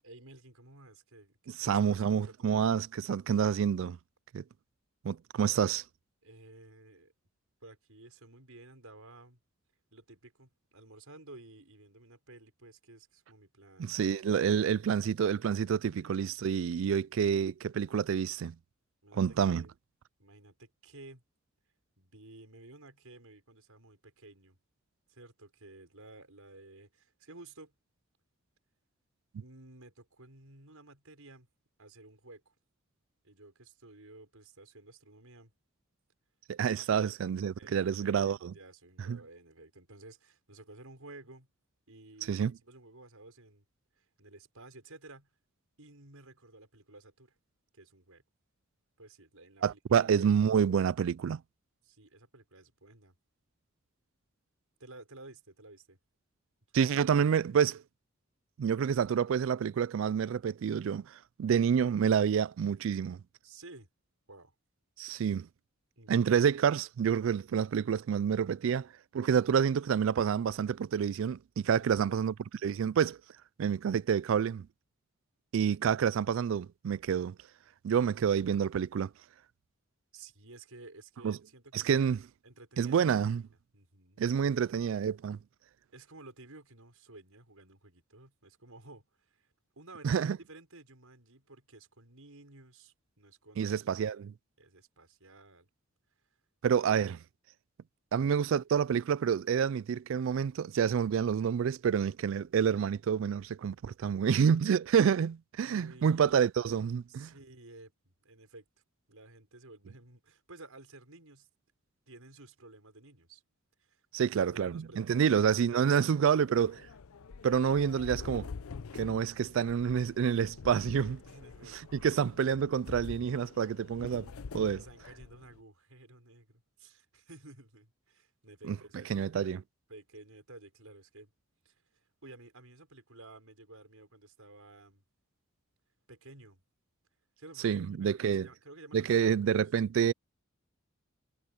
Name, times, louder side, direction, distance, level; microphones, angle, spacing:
voice 1, 0.0-2.7 6.2-7.1 7.6-9.4 9.9-14.0 16.0-16.2 19.0-19.7 20.2-21.2 22.0-24.6 25.1-27.7 29.4-31.5 31.8-32.5 33.2-35.5 36.9-37.1 37.6-38.2 38.5-41.5 41.9-43.6 44.0-45.3 45.8-47.4 47.7-48.2 49.0-50.3 51.8-53.1 54.8-56.0 63.4-63.9 64.3-64.5 65.2-65.3 66.0-66.5 71.8-72.2 80.1-82.1 82.4-84.3 85.9-89.5 89.8-93.9 94.6-95.7 98.1-98.4 105.7-106.3 107.1-108.6 109.1-111.5 112.1-113.4 113.8-116.6 121.2-122.3 124.6-129.3 129.9-131.3 131.6-135.0 136.1-136.6 137.4-139.7, right 2 dB, 85° right, 6.2 m, -53 dB
voice 2, 1.6-4.0 4.3-4.4 5.0-5.8 13.8-18.5 19.2-19.6 36.5-38.5 39.1-39.2 42.3-42.5 49.6-51.4 56.7-57.8 58.6-63.2 65.0-65.5 66.1-68.9 69.1-72.3 72.6-73.2 73.6-74.7 75.5-77.4 77.8-79.1 81.2-81.4 81.7-82.2 82.8-83.4 84.2-85.4 90.0-90.4 93.6-94.3 96.6-97.2 98.1-107.3 114.1-116.7 117.4-118.5 118.9-121.2 121.7-124.8 128.7-129.6 137.6-138.5 138.9-140.1, right 7 dB, 65° right, 0.3 m, -28 dB
sound 1, 116.5-125.6, left 5 dB, 90° left, 0.6 m, -46 dB
head